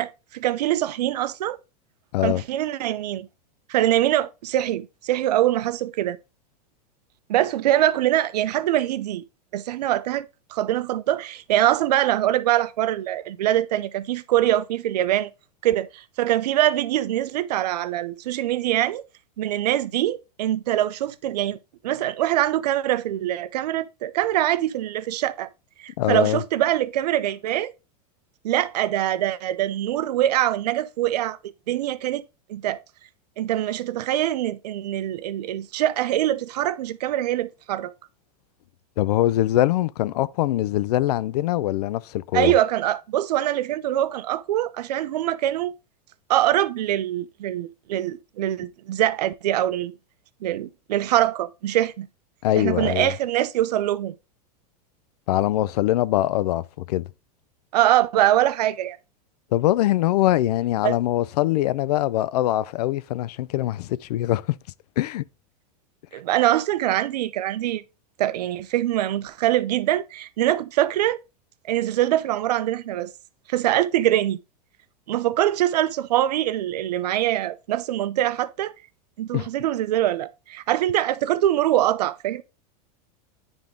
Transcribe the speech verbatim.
كان في اللي صاحيين اصلا، كان اه. في اللي نايمين. فاللي نايمين صحيوا صحيوا اول ما حسوا بكده. بس وابتدينا بقى كلنا يعني لحد ما هدي، بس احنا وقتها اتخضينا خضه. يعني انا اصلا بقى لو هقولك بقى على حوار ال- البلاد التانية، كان في في كوريا وفي في اليابان وكده. فكان في بقى فيديوز نزلت على على السوشيال ميديا يعني من الناس دي. انت لو شفت ال- يعني مثلا واحد عنده كاميرا في الكاميرا كاميرا عادي في ال- في الشقة. فلو اه. شفت بقى اللي الكاميرا جايباه، لا ده ده ده النور وقع والنجف وقع، الدنيا كانت، انت انت مش هتتخيل ان ان ال- ال- الشقة هي اللي بتتحرك، مش الكاميرا هي اللي بتتحرك. طب هو زلزالهم كان اقوى من الزلزال اللي عندنا ولا نفس القوة؟ ايوه كان أ- بص، هو انا اللي فهمته اللي هو كان اقوى عشان هما كانوا اقرب لل... لل... لل... للزقه دي، او لل... لل... للحركه، مش احنا. احنا ايوه، كنا ايوه. اخر ناس يوصل لهم. فعلى ما وصل لنا بقى اضعف وكده. اه اه بقى ولا حاجه يعني. طب واضح ان هو يعني على بس ما وصل لي انا بقى بقى اضعف قوي، فانا عشان كده ما حسيتش بيه خالص. انا اصلا كان عندي كان عندي ت- يعني فهم متخلف جدا، ان انا كنت فاكره ان الزلزال ده في العماره عندنا احنا بس. فسالت جيراني، ما فكرتش اسال صحابي ال- اللي معايا في نفس المنطقه حتى، انتوا حسيتوا بالزلزال ولا لا؟ عارف انت، افتكرته النور وقطع، فاهم.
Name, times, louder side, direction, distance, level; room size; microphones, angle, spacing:
voice 1, 0.0-1.6 2.2-3.3 3.7-6.2 7.3-9.2 9.5-15.3 15.6-19.0 19.4-21.6 21.8-25.5 25.8-27.7 28.4-31.4 31.7-32.2 32.5-32.8 33.4-37.9 42.3-45.7 46.3-49.9 50.4-52.1 52.6-54.1 57.7-59.0 60.8-60.9 66.1-67.8 68.2-71.2 71.7-73.1 73.5-74.4 75.1-78.7 79.2-82.4, right 13 dB, 85° right, 0.6 m, -23 dB
voice 2, 26.0-26.4 39.0-42.5 52.4-53.1 55.3-57.1 59.5-64.6 65.0-65.2 79.3-79.5, left 14 dB, 75° left, 0.5 m, -23 dB
9.6 x 3.5 x 3.5 m
supercardioid pair, 150°, 20 cm